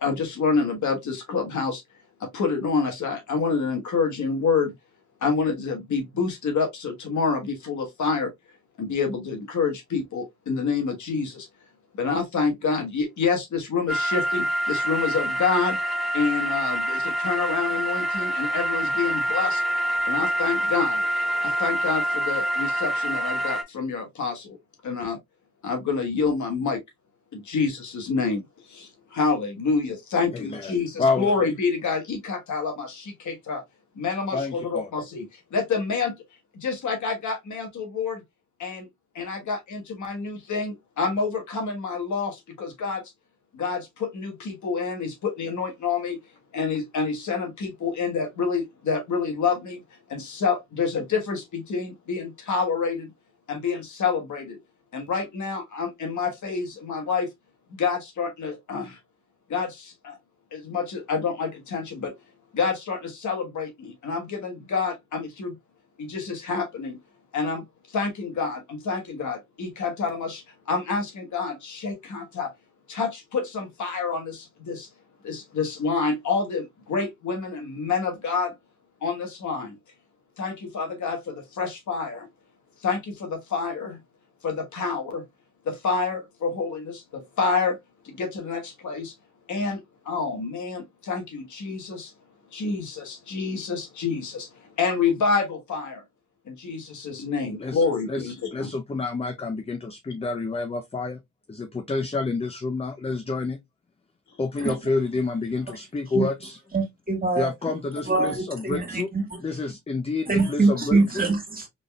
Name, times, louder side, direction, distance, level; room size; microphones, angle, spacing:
voice 1, 0.0-1.8 2.2-4.7 5.2-8.3 8.8-11.5 12.0-15.8 16.1-19.6 20.1-21.0 21.4-24.6 24.8-25.2 25.6-26.8 27.3-28.4 28.7-33.6 34.0-36.1 36.5-38.2 38.6-38.9 39.1-43.0 43.5-46.2 46.5-49.8 50.1-53.1 53.5-54.6 54.9-57.3 57.7-59.0 59.5-60.2 60.5-62.1 62.5-65.6 66.0-67.0 67.3-67.6 67.9-72.5 72.9-74.9 75.2-78.5 79.0-79.8 80.4-82.3 82.8-84.0 84.4-85.2 85.6-87.8 88.0-89.1 89.5-89.8 90.0-92.1 92.5-94.5 94.8-96.0 96.5-98.7, left 5 dB, 80° left, 1.4 m, -27 dB
sound 1, 13.9-23.6, right 1 dB, ahead, 1.2 m, -26 dB
voice 2, 30.3-30.7 31.0-31.5 34.3-34.9 97.6-101.2 101.5-103.6 104.4-106.6 107.4-109.1 109.4-111.2, left 3 dB, 20° left, 0.5 m, -29 dB
voice 3, 106.7-107.5 108.1-109.3 110.3-111.7, right 3 dB, 30° right, 2.0 m, -23 dB
4.0 x 3.3 x 2.2 m
cardioid pair, 70°, 29 cm